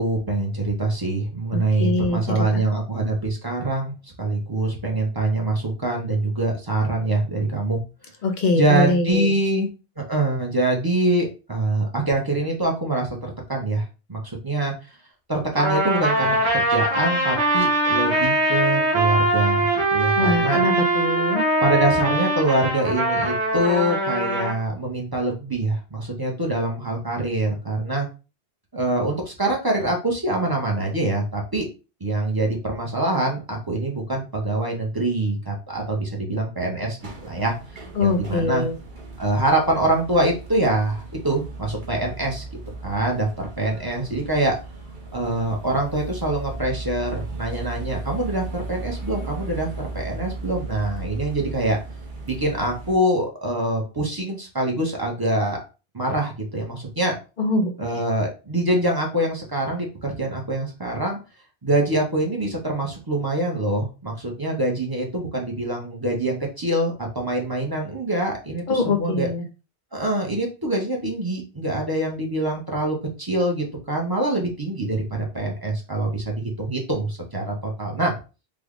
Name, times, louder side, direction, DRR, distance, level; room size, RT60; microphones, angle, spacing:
voice 1, 0.0-7.8 8.5-9.7 10.0-14.7 15.3-20.6 21.6-28.1 28.7-31.7 32.0-38.7 39.2-42.4 42.8-44.6 45.1-51.8 52.2-55.6 55.9-57.1 57.8-61.2 61.6-69.3 69.9-78.1, right 2 dB, 25° right, -1 dB, 0.6 m, -24 dB
voice 2, 1.5-2.7 8.2-9.3 20.2-21.4 38.0-38.7 57.4-57.7 68.7-69.4, left 2 dB, 55° left, 5 dB, 0.6 m, -23 dB
Trumpet, 15.5-24.5, right 1 dB, 75° right, 1.3 m, -22 dB
Construction Site, 37.0-53.0, right 3 dB, 50° right, 0.9 m, -36 dB
3.5 x 2.1 x 3.6 m, 0.32 s
omnidirectional pair, 1.2 m